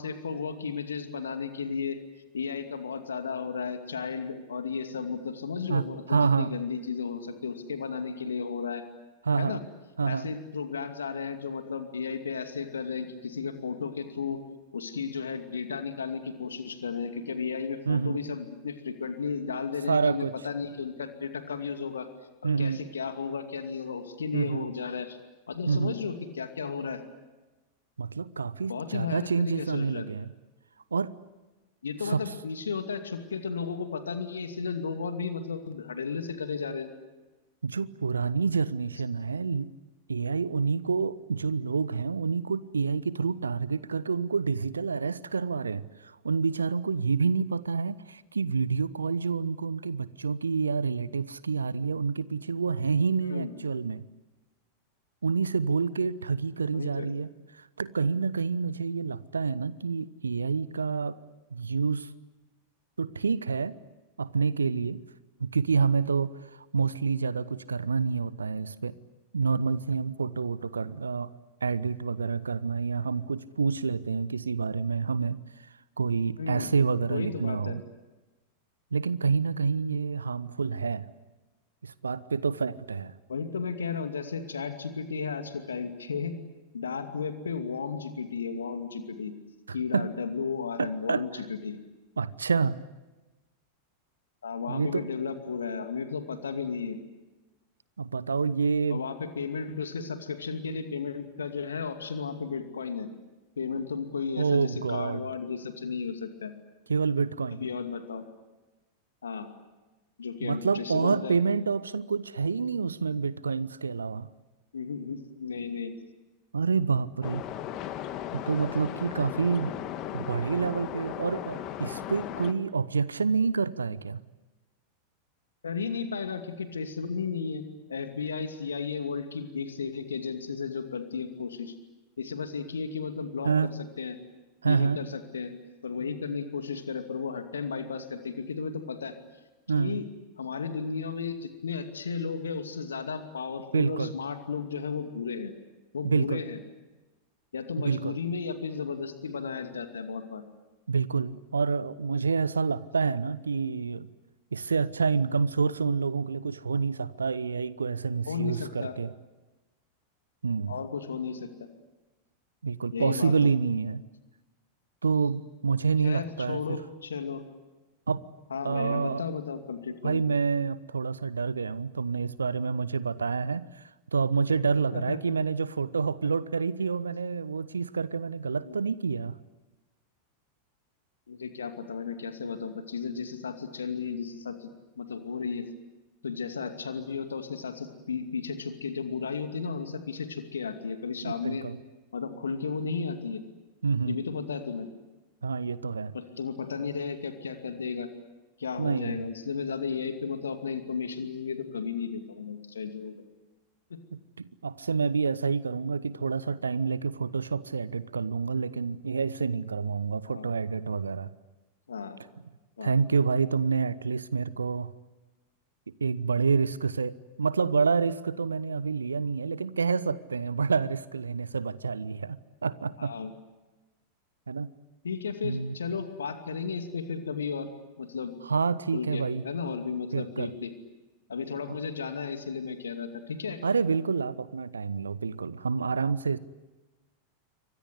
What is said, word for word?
Safer work images बनाने के लिए एआई का बहुत ज्यादा हो रहा है, चाइल्ड और ये सब, मतलब समझ लो, हाँ मतलब हाँ जितनी हाँ गंदी चीजें हो सकती है उसके बनाने के लिए हो रहा है हाँ है हाँ ना। हाँ हाँ ऐसे प्रोग्राम्स आ रहे हैं जो मतलब एआई पे ऐसे कर रहे हैं कि किसी के फोटो के थ्रू उसकी जो है डेटा निकालने की कोशिश कर रहे हैं, क्योंकि अभी एआई में हम्म फोटो भी हम्म, सब इतने फ्रिक्वेंटली डाल दे रहे हैं कि सारा हमें कुछ। पता नहीं कि उनका डेटा कब यूज होगा और हम्म कैसे, हम्म क्या होगा क्या नहीं होगा, उसके हम्म लिए हम्म हो जा रहा है। और तुम हम्म समझ हम्म। रहे हो कि क्या क्या हो रहा है। मतलब काफी बहुत ही ज्यादा भयानक तरीके चेंजेस से हो आने रहा लगे है। हैं। और ये तो सब मतलब पीछे होता है छुप के, तो लोगों को पता नहीं है, इसीलिए लोग और भी मतलब धड़ल्ले से करे जा रहे हैं। जो पुरानी जनरेशन है, एआई उन्हीं को, जो लोग हैं उन्हीं को एआई के थ्रू टारगेट करके उनको डिजिटल अरेस्ट करवा रहे हैं। उन बेचारों को ये भी नहीं पता है कि वीडियो कॉल जो उनको उनके बच्चों की या रिलेटिव्स की आ रही है, उनके पीछे वो है ही नहीं हम्म। एक्चुअल में। उन्हीं से बोल के ठगी करी वही जा तो। रही है। तो कहीं ना कहीं मुझे ये लगता है ना कि एआई का यूज़ तो ठीक है अपने के लिए, क्योंकि हमें तो मोस्टली ज़्यादा कुछ करना नहीं होता है इस पे। नॉर्मल से हम फोटो वोटो कर एडिट वगैरह करना, या हम कुछ पूछ लेते हैं किसी बारे में, हमें कोई ऐसे हम्म, वगैरह वही तो लिखना बात हो। है। लेकिन कहीं ना कहीं ये हार्मफुल है, इस बात पे तो फैक्ट है। वही तो मैं कह रहा हूँ, जैसे चैट जीपीटी है आज के टाइम पे, डार्क वेब पे वॉर्म जीपीटी है, वॉर्म जीपीटी, कीड़ा, W R M, worm GPT. अच्छा, हाँ वहाँ ये पे तो, भी डेवलप हो रहा है, हमें तो पता भी नहीं है। अब बताओ ये। और वहाँ पे पेमेंट, उसके सब्सक्रिप्शन के लिए पेमेंट का जो है ऑप्शन वहाँ पे बिटकॉइन है। पेमेंट तुम कोई ओ ऐसा जैसे कार्ड गॉड, वार्ड ये सब से नहीं हो सकता है। केवल बिटकॉइन? अभी और बताओ। हाँ, जो कि मतलब एडमिनिस्ट्रेशन और होता है। पेमेंट ऑप्शन कुछ है ही नहीं उसमें बिटकॉइंस के अलावा? नहीं नहीं। अरे बाप रे, ये तो मतलब कि काफ़ी बड़ी लेवल पे है। और इस पे कोई ऑब्जेक्शन नहीं करता है क्या? कर ही नहीं पाएगा क्योंकि ट्रेसेबल ही नहीं है। एफबीआई, सीआईए वर्ल्ड की एक से एक एजेंसी से जो करती है कोशिश, इसे बस एक ही है कि मतलब ब्लॉक हाँ कर सकते हैं, हाँ ये हाँ कर सकते हैं, पर वही करने की कोशिश करे, पर वो हर टाइम बाईपास करते हैं, क्योंकि तुम्हें तो पता है कि हाँ, हमारी दुनिया में जितने अच्छे लोग हैं उससे ज्यादा पावरफुल और बिल्कुल स्मार्ट लोग जो है वो बुरे हैं। वो बुरे बिल्कुल हैं, या तो बिल्कुल मजबूरी में या फिर जबरदस्ती बनाया जाता है बहुत बार। बिल्कुल। और मुझे ऐसा लगता है ना कि इससे अच्छा इनकम सोर्स उन लोगों के लिए कुछ हो नहीं सकता, एआई को ऐसे हो नहीं मिसयूज़ सकता, करके। हम्म। और कुछ हो नहीं सकता। बिल्कुल यही पॉसिबल बात है। ही नहीं है। तो मुझे नहीं खैर लगता है छोड़ो, फिर। चलो। अब हाँ भाई, हाँ, बताओ अ, बताओ, कंप्लीट भाई करो। मैं अब थोड़ा सा डर गया हूँ, तुमने इस बारे में मुझे बताया है। तो अब मुझे डर लग रहा है कि मैंने जो फ़ोटो अपलोड करी थी वो मैंने वो चीज़ करके मैंने गलत तो नहीं किया? मुझे क्या पता, मैंने कैसे बताऊंगा, चीजें जिस हिसाब से चल रही है, जिस हिसाब से मतलब हो रही है, तो जैसा अच्छा भी होता है उसके साथ साथ पी, पीछे छुप के जो बुराई होती है ना, हमेशा पीछे छुप के आती है, कभी सामने बिल्कुल। मतलब खुल के वो नहीं आती है। हम्म ये भी तो हम्म। पता है तुम्हें। हाँ ये तो है। पर तुम्हें पता नहीं रहेगा कि अब क्या कर देगा, क्या हो नहीं जाएगा, इसलिए मैं ज्यादा एआई पे मतलब अपना इन्फॉर्मेशन देंगे तो कभी नहीं दे पाऊंगा, चाहे जो होगा। अब से मैं भी ऐसा ही करूँगा कि थोड़ा सा टाइम लेके फ़ोटोशॉप से एडिट कर लूँगा, लेकिन एआई से नहीं करवाऊँगा फ़ोटो हाँ एडिट वगैरह। हाँ थैंक यू हाँ। भाई, तुमने एटलीस्ट मेरे को एक बड़े रिस्क से, मतलब बड़ा रिस्क तो मैंने अभी लिया नहीं है, लेकिन कह सकते हैं बड़ा रिस्क लेने से बचा लिया। हाँ है ना? ठीक है, फिर हम्म। चलो बात करेंगे इस पे फिर कभी और, मतलब हाँ खुल ठीक है के, भाई, है ना, और भी फिर मतलब कर। डीपली। अभी थोड़ा मुझे जाना है इसीलिए मैं कह रहा था, ठीक है। अरे बिल्कुल, आप अपना टाइम लो, बिल्कुल हम आराम से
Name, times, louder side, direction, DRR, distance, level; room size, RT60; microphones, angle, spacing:
voice 1, 0.0-2.0 2.3-8.8 9.4-9.6 10.1-14.4 14.7-22.1 22.4-25.2 25.5-27.0 28.7-30.1 31.8-36.9 53.3-53.5 56.7-57.1 76.4-76.7 77.1-77.8 83.3-86.4 86.7-89.3 89.7-91.8 94.4-97.0 98.9-103.1 103.6-106.5 107.5-108.2 109.2-109.5 110.2-111.3 114.7-115.9 125.6-127.6 127.9-131.7 132.2-134.2 134.6-135.5 135.8-139.1 139.8-140.0 140.4-145.5 145.9-146.6 147.5-150.4 158.3-159.0 160.7-161.5 162.9-163.5 166.0-167.4 168.5-170.2 174.9-175.2 178.6-178.8 181.3-184.7 185.0-185.7 186.2-191.7 192.1-193.4 194.1-194.9 196.1-198.1 198.6-203.2 203.9-204.0 210.3-210.5 211.9-212.2 212.8-213.0 223.0-223.3 225.0-227.7 228.0-228.3 228.9-230.7 231.3-233.6, left 5 dB, 70° left, 7 dB, 2.4 m, -34 dB
voice 2, 5.7-6.5 9.3-9.6 10.0-10.3 17.9-18.2 19.9-20.3 22.4-22.8 24.3-24.7 25.7-26.0 28.0-30.3 30.9-31.1 32.0-32.2 37.6-39.7 40.1-54.0 55.2-57.3 57.6-61.2 61.5-62.1 63.0-63.8 64.2-65.0 65.4-66.3 66.7-68.9 69.3-71.3 71.6-75.4 76.0-77.8 78.9-81.1 81.8-83.1 89.9-90.1 90.8-91.2 92.2-92.8 94.7-95.1 98.0-99.0 104.4-105.2 106.9-107.6 110.4-114.3 116.5-117.4 118.3-119.7 120.1-124.2 133.4-133.7 134.6-135.0 139.7-140.0 143.7-144.1 146.0-146.4 147.8-148.2 150.9-154.1 154.5-159.1 160.4-160.8 162.6-164.0 165.0-166.8 168.1-168.2 168.6-169.2 170.0-173.6 174.1-179.3 191.2-191.8 193.8-194.2 195.4-196.1 198.8-199.3 204.4-211.3 212.8-214.9 216.0-223.1 224.5-224.7 225.4-225.8 228.4-229.4 230.1-230.5 233.6-236.4, right 5 dB, 75° right, 19 dB, 0.9 m, -28 dB
sound 1, 117.2-122.5, left 11 dB, 35° left, 1.9 m, -37 dB
28.5 x 24.0 x 8.2 m, 1.1 s
figure-of-eight pair, 90°, 0 cm